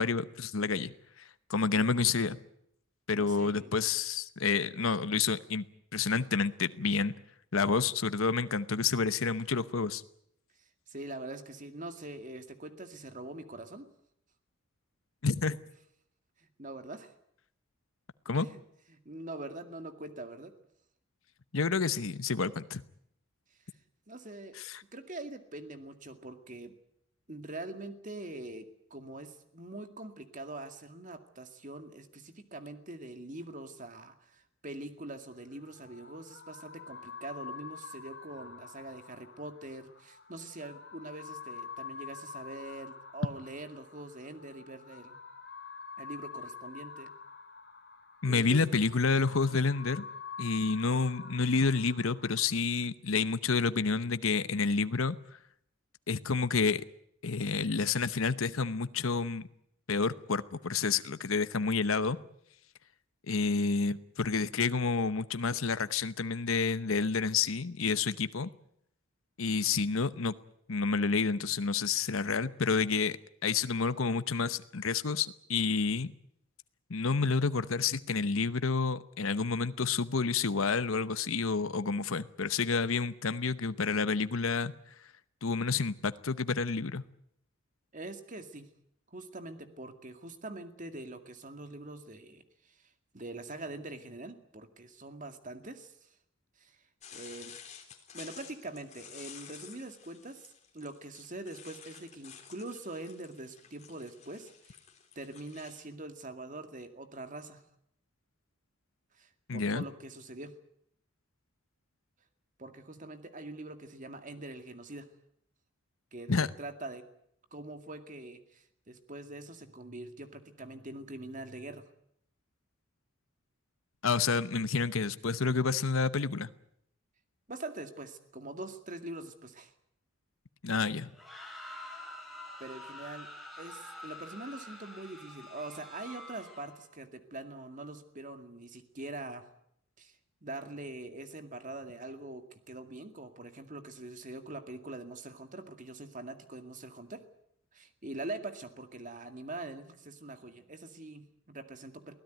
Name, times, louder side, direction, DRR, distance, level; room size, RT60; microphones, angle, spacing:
voice 1, 0.0-2.4 3.1-5.6 5.9-7.1 7.5-10.0 15.2-15.6 18.3-18.5 21.5-22.8 24.6-24.8 48.2-50.0 50.4-55.2 56.1-56.8 57.2-59.5 59.9-62.2 63.3-68.5 69.4-70.3 70.7-73.2 73.4-76.1 76.9-84.7 85.4-87.0 109.5-109.8 116.3-116.5 124.0-126.5 130.6-131.1, left 4 dB, 85° left, 13 dB, 0.9 m, -29 dB
voice 2, 3.1-3.7 10.9-13.9 16.4-17.1 18.3-18.6 18.9-20.5 24.1-24.6 24.9-26.7 27.3-45.2 46.0-47.1 48.3-48.6 87.9-88.7 89.1-96.1 96.6-96.8 97.1-97.5 98.1-104.8 105.2-107.6 109.2-110.5 112.6-115.1 116.1-117.1 117.5-121.9 127.5-129.7 132.6-133.3 133.6-139.5 140.0-140.2 140.4-147.2 147.7-152.1, right 2 dB, 40° right, 8 dB, 2.2 m, -44 dB
sound 1, 35.4-52.4, left 5 dB, 50° left, 3.7 m, -47 dB
sound 2, 97.0-105.9, left 8 dB, 35° left, 3.5 m, -52 dB
sound 3, 131.1-136.8, left 1 dB, ahead, 4.9 m, -47 dB
23.5 x 17.0 x 9.2 m, 0.72 s
head